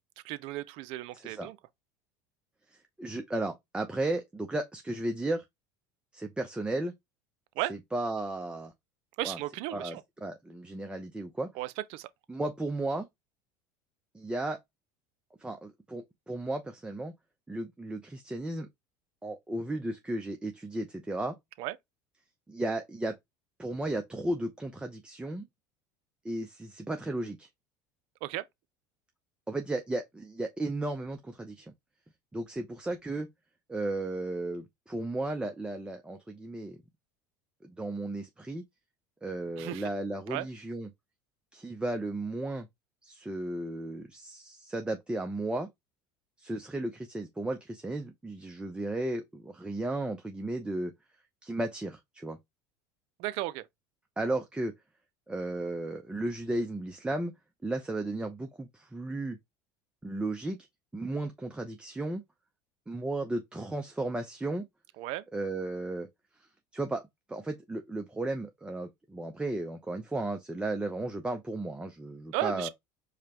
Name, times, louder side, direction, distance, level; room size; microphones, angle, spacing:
voice 1, 0.2-1.6 7.6-7.7 9.2-10.0 11.6-12.1 21.6-21.8 28.2-28.5 39.6-39.9 40.3-40.5 53.2-53.7 65.0-65.3 72.3-72.7, right 16 dB, 65° right, 0.4 m, -35 dB
voice 2, 1.1-1.5 3.0-5.4 6.1-6.9 7.7-8.7 9.2-9.4 9.7-9.9 10.2-11.5 12.3-13.1 14.1-14.6 15.4-17.1 17.5-18.7 19.2-21.4 22.5-23.1 23.6-25.5 26.2-27.5 29.5-31.7 32.3-33.3 33.7-36.8 37.6-38.6 39.2-40.9 41.5-42.7 43.0-45.7 46.4-50.9 51.4-52.4 54.2-54.7 55.3-57.3 57.6-59.4 60.0-60.6 60.9-62.2 62.9-64.6 65.3-66.1 66.7-67.0 67.3-72.7, right 2 dB, 10° right, 0.5 m, -34 dB
4.8 x 2.1 x 2.9 m
supercardioid pair, 100°, 11 cm